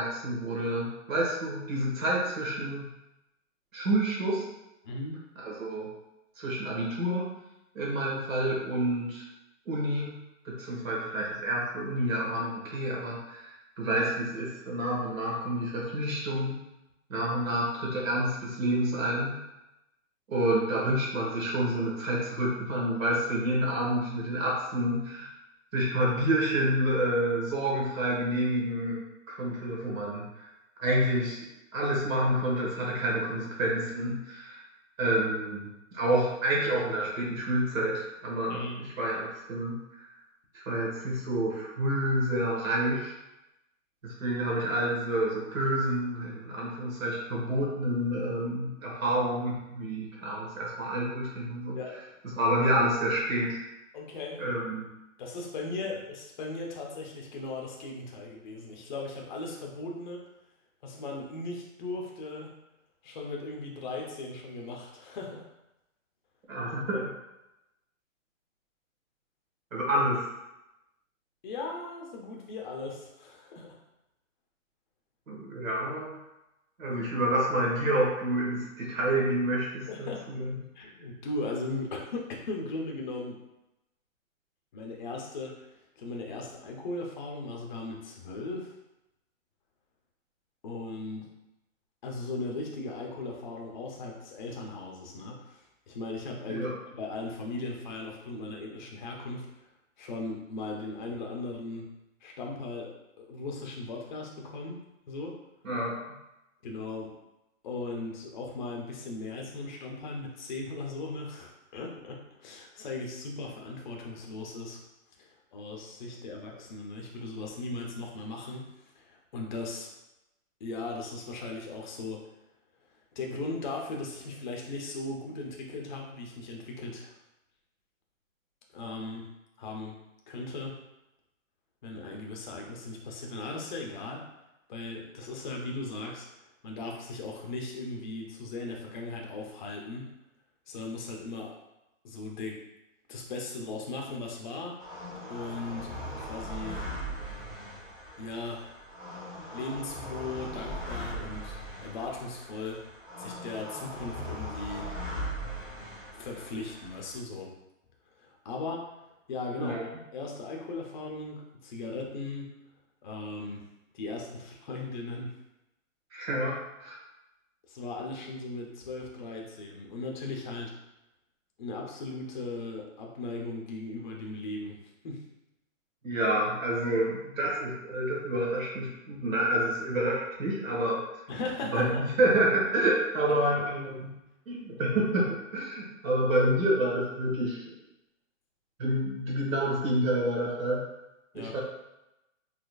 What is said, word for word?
gelassen wurde. Weißt du, diese Zeit zwischen Schulschluss, Mhm. also zwischen Abitur in meinem Fall und Uni, beziehungsweise vielleicht das erste Unijahr war noch okay, aber du weißt, wie es ist. Nach und nach kommen die Verpflichtungen, nach und nach tritt der Ernst des Lebens ein. Und da wünscht man sich schon so eine Zeit zurück, wo man, weißt du, jeden Abend mit den Ärzten sich ein paar Bierchen äh, sorgenfrei genehmigen konnte, wo man eigentlich alles machen konnte, es hatte keine Konsequenzen. Ähm, auch eigentlich auch in der späten Schulzeit, aber Mhm. ich war jetzt, äh, ich war jetzt nicht so früh sehr reif. Deswegen habe ich all diese so bösen, in Anführungszeichen verbotenen ähm, Erfahrungen, wie, keine Ahnung, das erste Mal Alkohol trinken und so. Ja, Das war bei mir alles sehr spät. okay. Ähm, Das ist bei mir, das ist bei mir tatsächlich genau das Gegenteil gewesen. Ich glaube, ich habe alles Verbotene, was man nicht durfte, schon mit irgendwie dreizehn schon gemacht. ja, also alles. Ja, so gut wie alles. Ja, also ich überlasse mal dir, ob du ins Detail gehen möchtest dazu dann. Du, also im, im Grunde genommen, meine erste, ich glaube, meine erste Alkoholerfahrung war sogar mit zwölf. Und also so eine richtige Alkoholerfahrung außerhalb des Elternhauses, ne? Ich meine, ich habe eigentlich Ja, bei allen Familienfeiern aufgrund meiner ethnischen Herkunft schon mal den einen oder anderen Stamperl russischen Wodkas bekommen, so. ja, Genau. Und auch mal ein bisschen mehr als nur ein Stamperl mit zehn oder so, ne? Was eigentlich super verantwortungslos ist aus Sicht der Erwachsenen, ne? Ich würde sowas niemals noch mal machen. Und das, ja, das ist wahrscheinlich auch so der Grund dafür, dass ich mich vielleicht nicht so gut entwickelt habe, wie ich mich entwickelt ähm, haben könnte, wenn ein gewisse Ereignisse nicht passiert. Na, das ist ja egal, weil das ist ja, wie du sagst, man darf sich auch nicht irgendwie zu sehr in der Vergangenheit aufhalten, sondern muss halt immer so der, das Beste draus machen, was war und quasi, ja, lebensfroh, dankbar und erwartungsvoll sich der Zukunft irgendwie verpflichten, weißt du, so. Aber, ja, genau, ja, erste Alkoholerfahrung, Zigaretten, ähm, die ersten Freundinnen, ja, das war alles schon so mit zwölf, dreizehn. Und natürlich halt eine absolute Abneigung gegenüber dem Leben. ja, also das ist, äh, das überrascht mich. Nein, also es überrascht mich nicht, aber bei mir, aber, Okay. ähm, aber bei mir war das wirklich gen- genau das Gegenteil war der Fall. Ich Ja.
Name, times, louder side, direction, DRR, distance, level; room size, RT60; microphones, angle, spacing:
voice 1, 0.0-2.9 3.7-4.4 5.4-5.9 6.4-7.3 7.7-9.2 9.7-10.2 10.4-16.6 17.1-19.4 20.3-25.3 25.7-30.5 30.8-31.4 31.7-34.6 35.0-40.1 40.5-43.1 44.0-51.8 52.3-53.6 54.4-54.9 66.5-67.1 69.7-70.3 75.3-76.2 76.8-80.1 80.3-80.5 96.5-96.7 105.6-106.0 159.6-159.9 166.1-167.0 176.0-181.0 181.7-184.1 184.5-187.6 188.8-190.8 191.3-191.6, right 1 dB, 85° right, -3 dB, 1.5 m, -28 dB
voice 2, 4.8-5.2 38.5-38.8 51.8-51.9 53.9-54.4 55.2-60.3 60.8-62.6 63.0-65.5 71.4-73.8 79.9-80.2 80.8-83.4 84.7-88.7 90.6-91.3 92.0-99.5 100.0-101.9 102.2-102.9 103.2-104.8 105.1-105.4 106.6-107.1 107.6-114.8 115.2-119.9 120.6-122.2 123.2-127.1 128.7-129.3 129.6-130.0 130.3-130.8 131.8-134.3 134.7-136.3 136.6-140.1 140.7-141.5 142.0-142.6 143.1-144.7 145.3-146.9 148.2-148.6 149.5-152.8 153.2-154.9 156.1-157.5 158.2-158.8 159.3-162.5 163.0-163.6 163.9-165.3 167.7-170.7 171.6-174.8 175.0-175.2 181.3-182.0 183.5-183.6 191.3-191.5, left 3 dB, 35° left, 0 dB, 0.6 m, -38 dB
sound 1, 144.8-157.2, equal, 5° right, 0.7 m, -39 dB
4.0 x 2.9 x 2.3 m, 0.93 s
hypercardioid pair, 155°, 39 cm